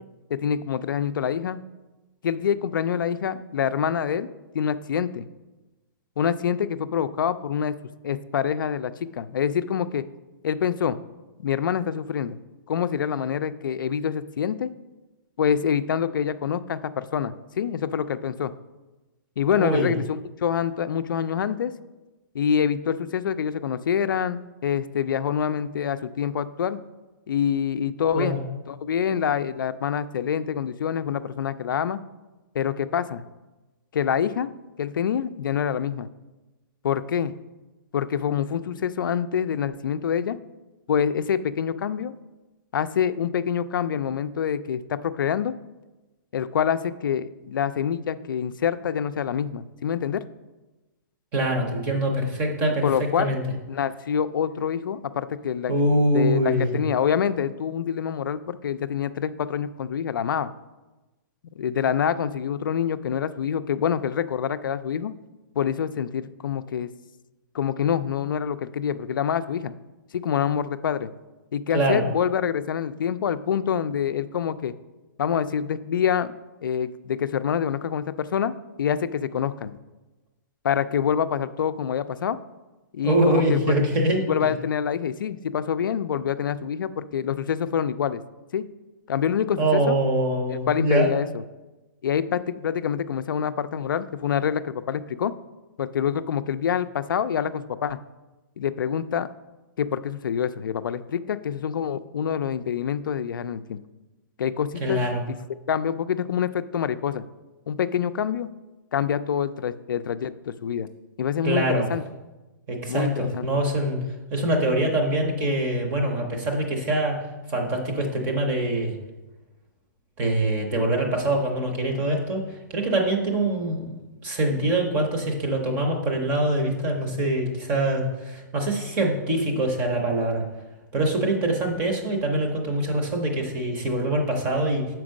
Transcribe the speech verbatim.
ya tiene como tres añitos la hija, que el día de cumpleaños de la hija, la hermana de él tiene un accidente. Un accidente que fue provocado por una de sus exparejas de la chica. Es decir, como que él pensó, mi hermana está sufriendo, ¿cómo sería la manera de que evito ese accidente? Pues evitando que ella conozca a esta persona, ¿sí? Eso fue lo que él pensó. Y bueno, él regresó muchos, muchos años antes y evitó el suceso de que ellos se conocieran, este, viajó nuevamente a su tiempo actual y, y todo bien, todo bien, la, la hermana excelente condiciones, una persona que la ama, pero ¿qué pasa? Que la hija que él tenía ya no era la misma. ¿Por qué? Porque como fue un suceso antes del nacimiento de ella, pues ese pequeño cambio hace un pequeño cambio en el momento de que está procreando, el cual hace que la semilla que inserta ya no sea la misma. ¿Sí me voy a entender? Claro, te entiendo perfecta, Por lo cual perfectamente. nació otro hijo, aparte que la, de la que Uy, tenía. Obviamente, él tuvo un dilema moral porque él ya tenía tres cuatro años con su hija, la amaba. Eh, De la nada consiguió otro niño que no era su hijo, que bueno, que él recordara que era su hijo, por eso sentir como que, es- como que no, no, no era lo que él quería, porque él amaba a su hija, sí, como un amor de padre. ¿Y qué hacer? claro. Vuelve a regresar en el tiempo al punto donde él como que, vamos a decir, desvía eh, de que su hermano se conozca con esta persona y hace que se conozcan para que vuelva a pasar todo como había pasado y como que Uy, vuel- vuelva a ok. tener a la hija. Y sí, sí pasó bien, volvió a tener a su hija porque los sucesos fueron iguales, ¿sí? Cambió el único suceso, el cual Oh, impedía ya. eso. Y ahí prácti- prácticamente comienza una parte moral, que fue una regla que el papá le explicó, porque luego como que él viaja al pasado y habla con su papá y le pregunta que por qué sucedió eso. Y el papá le explica que esos son como uno de los impedimentos de viajar en el tiempo, que hay cositas que si Claro. se cambia un poquito es como un efecto mariposa. Un pequeño cambio cambia todo el, tra- el trayecto de su vida. Y me parece muy Claro. interesante, muy Exacto, interesante. no es, un- es una teoría también que, bueno, a pesar de que sea fantástico este tema de, de, de volver al pasado cuando uno quiere y todo esto, creo que también tiene un sentido en cuanto si es que lo tomamos por el lado de vista, no sé, quizás, no sé si científico sea la palabra, pero es súper interesante eso y también le encuentro mucha razón de que si, si volvemos al pasado y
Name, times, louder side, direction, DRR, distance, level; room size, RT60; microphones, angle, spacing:
voice 1, 0.3-1.6 2.2-4.3 4.5-5.2 6.2-7.8 8.0-10.1 10.4-11.0 11.4-12.4 12.7-14.7 15.4-18.5 19.4-21.7 22.3-26.8 27.3-28.4 28.7-32.0 32.5-33.2 33.9-34.5 34.8-36.1 36.8-37.3 37.9-40.4 40.9-42.2 42.7-45.5 46.3-50.2 52.8-53.3 53.7-60.5 61.6-65.1 65.6-66.9 67.5-69.7 70.1-71.1 71.5-74.7 75.2-76.3 76.6-79.7 80.6-82.4 82.9-83.6 84.3-88.2 88.5-88.7 89.1-90.0 90.5-91.4 92.0-95.3 95.8-98.0 98.6-99.3 99.8-103.8 104.4-105.0 105.3-105.4 105.7-107.2 107.7-108.5 108.9-110.9 111.2-112.0 112.9-113.6, left 8 dB, 80° left, 12 dB, 0.4 m, -26 dB
voice 2, 19.6-19.9 28.1-28.4 51.3-52.9 53.2-53.4 55.7-56.8 71.7-72.0 83.0-84.5 89.6-91.1 104.8-105.2 111.4-111.9 112.7-114.0 114.3-117.2 117.5-119.0 120.2-130.4 130.9-134.9, right 1 dB, 15° right, 2 dB, 0.6 m, -24 dB
6.0 x 4.5 x 6.3 m, 1.1 s
hypercardioid pair, 180°, 11 cm